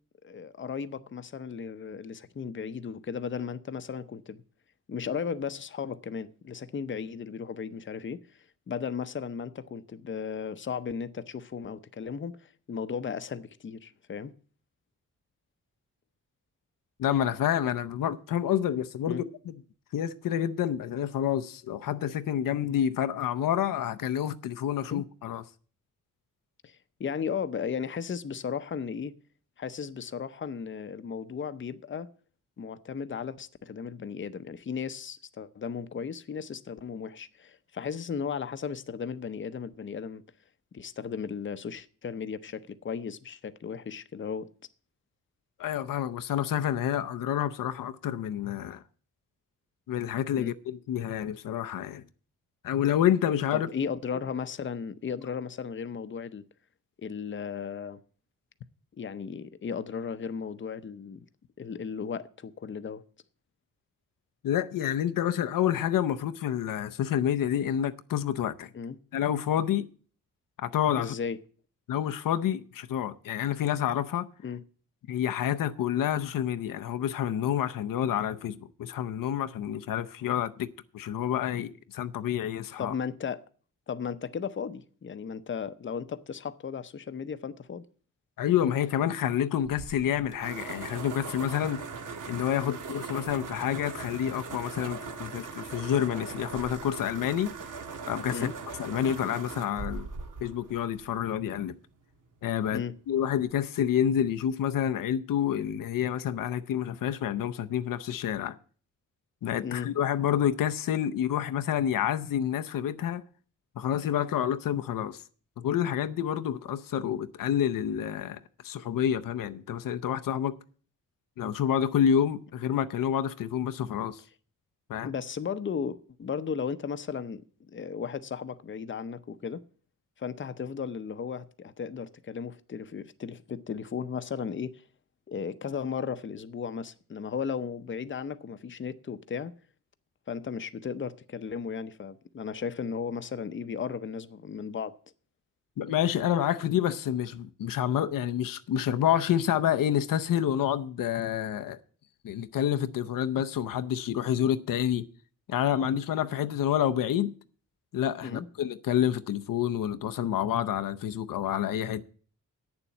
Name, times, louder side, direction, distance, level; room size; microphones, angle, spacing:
voice 1, 0.2-4.4 4.9-14.3 19.1-19.2 24.9-25.0 26.6-29.1 29.6-32.1 32.6-40.2 40.7-44.5 50.3-50.5 53.5-56.4 57.0-58.0 59.0-61.2 61.6-63.0 68.7-69.0 71.0-71.4 74.4-74.6 82.8-83.4 83.9-87.9 92.6-92.8 98.3-98.5 102.7-103.0 109.6-109.9 125.0-127.4 127.7-129.6 130.2-134.8 135.3-139.5 140.3-145.0 158.2-158.5, left 6 dB, 35° left, 0.7 m, -35 dB
voice 2, 17.0-19.5 19.9-25.4 45.6-48.8 49.9-52.0 52.6-53.7 64.4-68.7 69.1-69.9 70.6-71.1 71.9-74.3 75.1-82.9 88.4-91.8 92.3-97.5 98.1-98.5 98.8-100.1 100.4-101.7 102.4-108.6 109.4-113.2 113.8-115.2 115.6-118.4 118.6-120.6 121.4-124.2 124.9-125.1 145.8-151.8 152.2-155.0 155.5-157.3 157.9-162.0, left 10 dB, 90° left, 0.7 m, -28 dB
pencil sharpener, 89.6-101.4, right 5 dB, 70° right, 1.6 m, -40 dB
8.8 x 7.1 x 8.3 m
cardioid pair, 90°, 32 cm